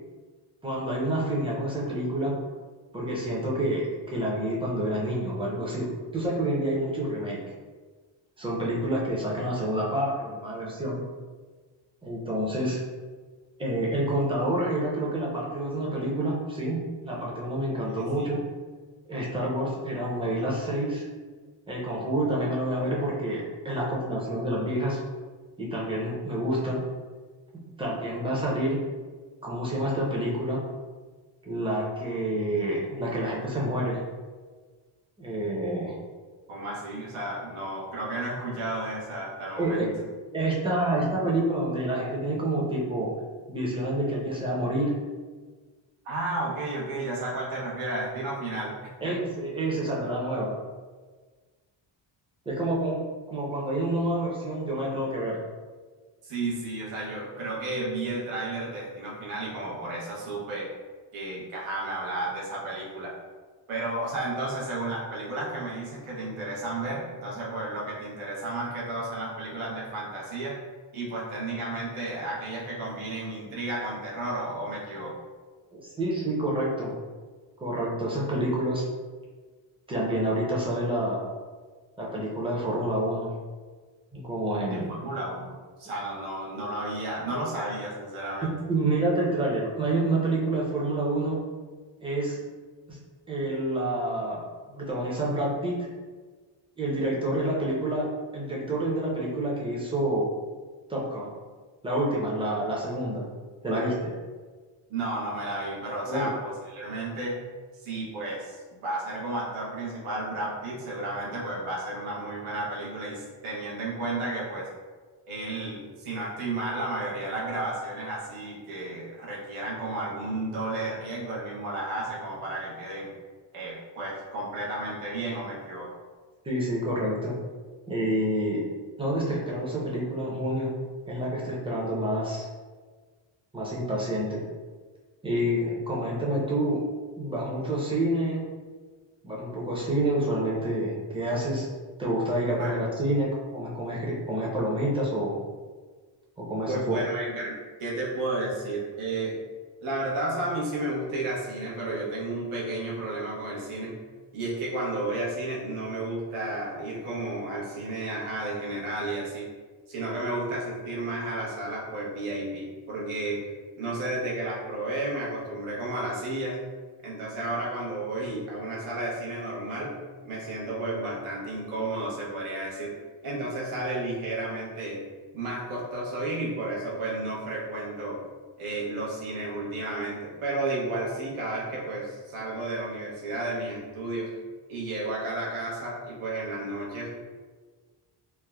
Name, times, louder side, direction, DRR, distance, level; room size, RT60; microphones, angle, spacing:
voice 1, 0.6-2.3 2.9-5.9 6.1-7.4 8.4-11.0 12.0-12.8 13.6-18.4 19.1-21.0 21.7-25.0 25.6-26.8 27.8-28.8 29.4-30.6 31.4-34.0 35.2-35.9 39.6-39.9 40.3-43.1 43.5-44.9 49.0-50.5 52.5-53.0 53.3-55.4 75.7-76.9 77.6-78.8 79.9-81.2 82.0-83.3 84.1-85.0 88.4-91.4 92.0-92.4 92.9-93.0 93.3-94.4 94.8-95.9 96.8-98.1 98.3-100.3 100.9-101.3 101.8-103.3 103.6-104.1 106.0-106.3 126.4-127.3 127.9-128.6 129.0-130.7 131.1-132.5 133.5-134.4 135.2-136.8 137.2-138.4 139.2-141.7 142.0-145.4 146.4-147.0, right 1 dB, 10° right, -4 dB, 0.5 m, -28 dB
voice 2, 18.0-18.3 36.5-39.9 46.0-49.3 56.2-60.7 61.1-63.2 63.7-70.6 70.9-75.2 84.7-84.8 85.0-88.5 104.9-107.4 107.8-114.7 115.3-123.1 123.5-126.0 142.6-142.8 146.7-149.3 149.8-154.0 154.3-159.5 159.9-163.4 163.8-166.6 167.0-170.0 170.2-172.9 173.2-175.0 175.3-178.2 178.6-184.3 184.7-187.1, right 2 dB, 80° right, -5 dB, 0.8 m, -32 dB
3.2 x 2.1 x 2.2 m, 1.4 s
wide cardioid pair, 125°, 49 cm